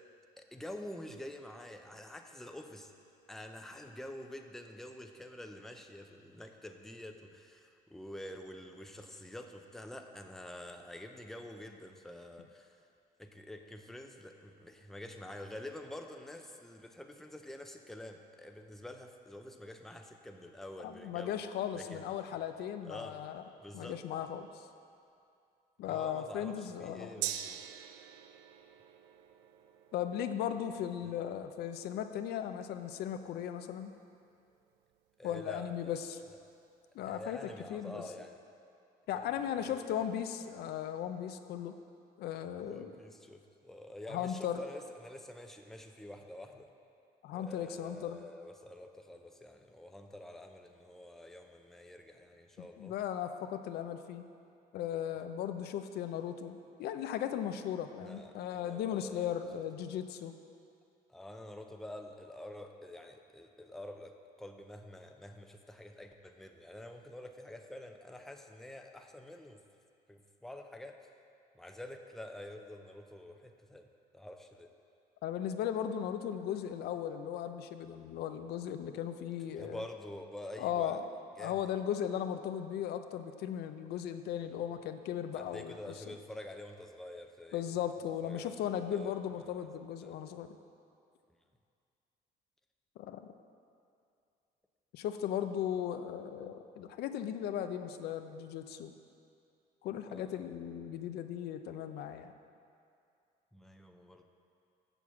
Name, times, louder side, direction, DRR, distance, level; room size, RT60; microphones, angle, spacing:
voice 1, 0.4-2.9 3.3-12.8 13.2-21.4 21.7-22.3 22.9-23.2 23.6-24.0 25.9-27.6 31.0-31.1 35.2-35.9 37.0-38.4 39.1-39.9 42.6-46.7 47.3-52.9 58.0-59.4 61.1-69.6 70.1-71.0 71.5-73.9 74.1-74.7 79.5-81.0 81.4-81.6 84.4-84.5 85.3-87.6 88.2-88.5 88.9-89.1 89.5-89.6 90.0-90.1 100.1-100.4 103.5-104.2, left 1 dB, ahead, 4 dB, 0.5 m, -48 dB
voice 2, 20.8-23.4 23.7-24.7 25.8-27.1 29.9-33.9 35.2-36.2 36.9-38.0 39.1-41.7 42.2-42.9 44.1-44.6 47.2-48.2 52.6-54.2 54.7-60.3 75.2-79.8 80.6-81.0 81.4-85.9 87.5-90.6 93.0-93.3 94.9-98.9 99.8-102.3, left 9 dB, 75° left, 8 dB, 0.5 m, -37 dB
Gong, 27.2-35.0 35.3-35.4, right 11 dB, 90° right, 0.4 m, -46 dB
7.0 x 6.0 x 7.1 m, 2.5 s
cardioid pair, 110°, 17 cm